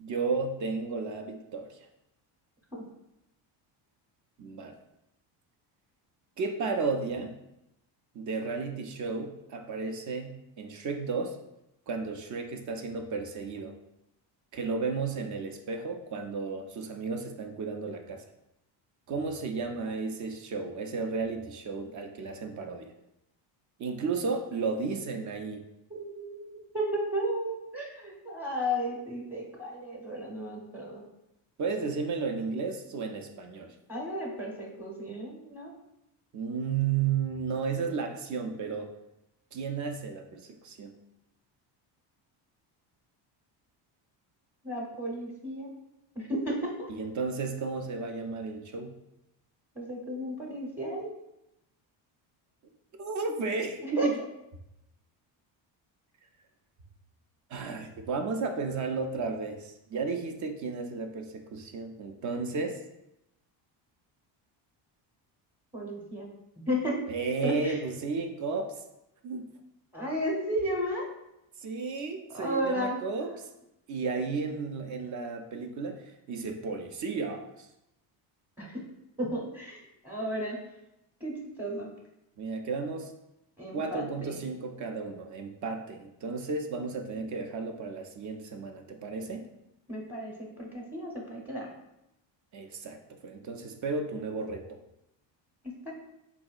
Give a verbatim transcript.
Yo tengo la victoria. Vale. ¿Qué parodia de reality show aparece en Shrek dos cuando Shrek está siendo perseguido? Que lo vemos en el espejo cuando sus amigos están cuidando la casa. ¿Cómo se llama ese show, ese reality show al que le hacen parodia? Incluso lo dicen ahí. Ay, sí sé cuál es, pero no me acuerdo. ¿Puedes decírmelo en inglés o en español? Algo de persecución, ¿no? Mm, no, esa es la acción, pero ¿quién hace la persecución? La policía. ¿Y entonces cómo se va a llamar el show? Persecución policial. ¡Profe! Ay, vamos a pensarlo otra vez. Ya dijiste quién hace la persecución, entonces... Policía. Eh, pues sí, Cops. Ay, ¿así se llama? Sí, se Ahora. llama Cops. Y ahí en, en la película dice policías. Ahora, qué chistoso. Mira, quedamos cuatro punto cinco cada uno, empate. Entonces vamos a tener que dejarlo para la siguiente semana, ¿te parece? Me parece, porque así no se puede quedar. Exacto, pero entonces espero tu nuevo reto. Está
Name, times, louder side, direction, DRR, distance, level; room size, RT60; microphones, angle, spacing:
voice 1, 0.0-1.8 4.4-4.7 6.4-7.3 8.1-11.4 11.9-13.7 14.5-18.2 19.1-22.9 23.8-25.6 31.6-33.8 36.3-38.9 39.5-40.9 46.9-48.9 53.0-54.1 57.5-62.8 67.1-68.8 69.2-69.5 71.6-73.5 73.9-77.7 82.4-83.1 83.7-89.5 92.5-94.6, right 4 dB, 40° right, 5 dB, 0.4 m, -33 dB
voice 2, 25.9-31.0 33.9-35.7 44.6-45.7 46.1-46.9 49.7-51.1 53.8-54.1 65.7-67.0 67.4-67.8 69.9-71.1 72.3-73.0 78.6-78.8 79.2-80.6 81.2-81.9 83.6-84.4 89.9-91.7 95.6-95.9, equal, 5° right, -2 dB, 0.8 m, -34 dB
3.8 x 2.6 x 2.4 m, 0.87 s
cardioid pair, 95°, 50 cm